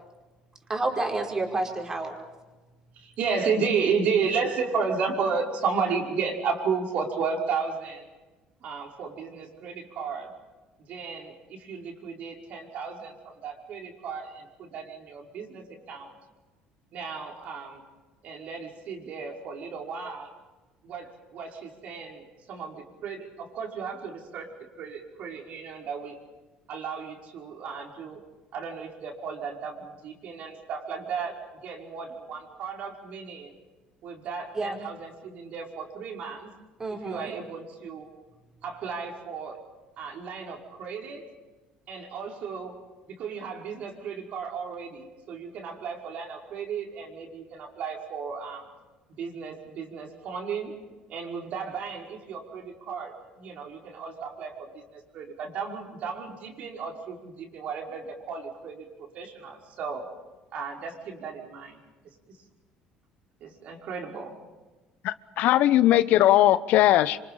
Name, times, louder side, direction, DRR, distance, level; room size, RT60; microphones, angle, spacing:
voice 1, 0.7-2.1 34.5-34.7 36.8-37.3, right 2 dB, 20° right, 2 dB, 5.1 m, -29 dB
voice 2, 2.9-8.1 8.6-10.3 10.8-16.2 16.9-17.8 18.2-20.3 20.8-24.5 24.8-26.2 26.7-28.2 28.5-33.5 34.0-36.5 37.0-38.1 38.6-39.6 40.0-41.2 41.9-42.8 43.1-48.7 49.2-50.7 51.1-60.1 60.5-61.8 63.4-64.3, right 5 dB, 60° right, 1 dB, 5.4 m, -33 dB
voice 3, 65.0-67.2, left 13 dB, 70° left, 15 dB, 0.9 m, -19 dB
27.0 x 25.5 x 5.7 m, 1.2 s
cardioid pair, 110°, 3 cm